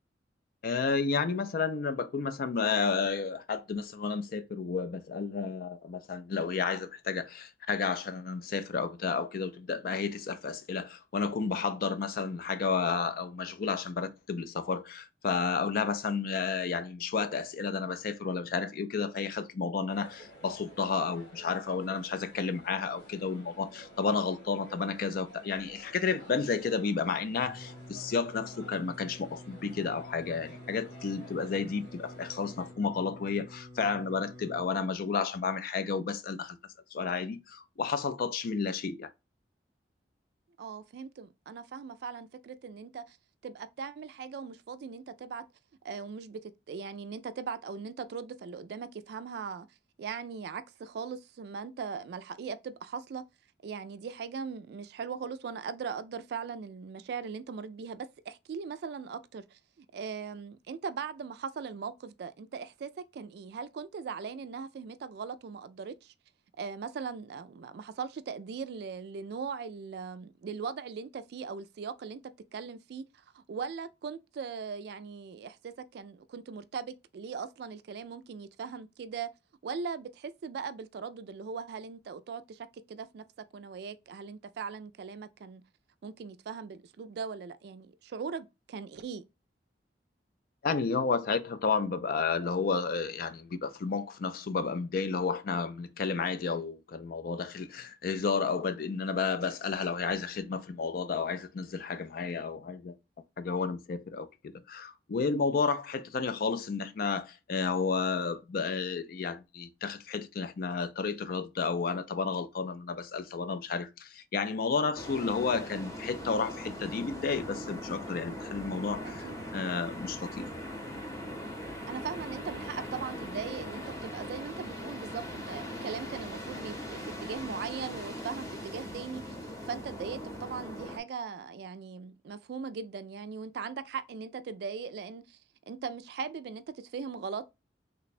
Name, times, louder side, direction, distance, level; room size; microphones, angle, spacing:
voice 1, 0.6-36.6 36.9-39.1 90.6-103.0 103.4-120.5, left 5 dB, 55° left, 0.4 m, -31 dB
sound 1, 19.9-32.7, right 1 dB, 75° left, 1.6 m, -52 dB
Singing, 27.4-34.6, left 1 dB, 20° right, 0.9 m, -49 dB
voice 2, 40.6-43.2 43.4-45.4 45.8-49.7 50.0-53.2 53.6-66.1 66.6-72.2 72.5-73.0 73.3-79.3 79.6-83.2 83.5-85.6 86.0-89.2 119.0-119.4 121.9-135.4 135.7-137.6, right 6 dB, 60° right, 0.3 m, -39 dB
sound 2, 115.0-131.0, equal, 20° left, 0.8 m, -40 dB
3.3 x 2.2 x 4.0 m
head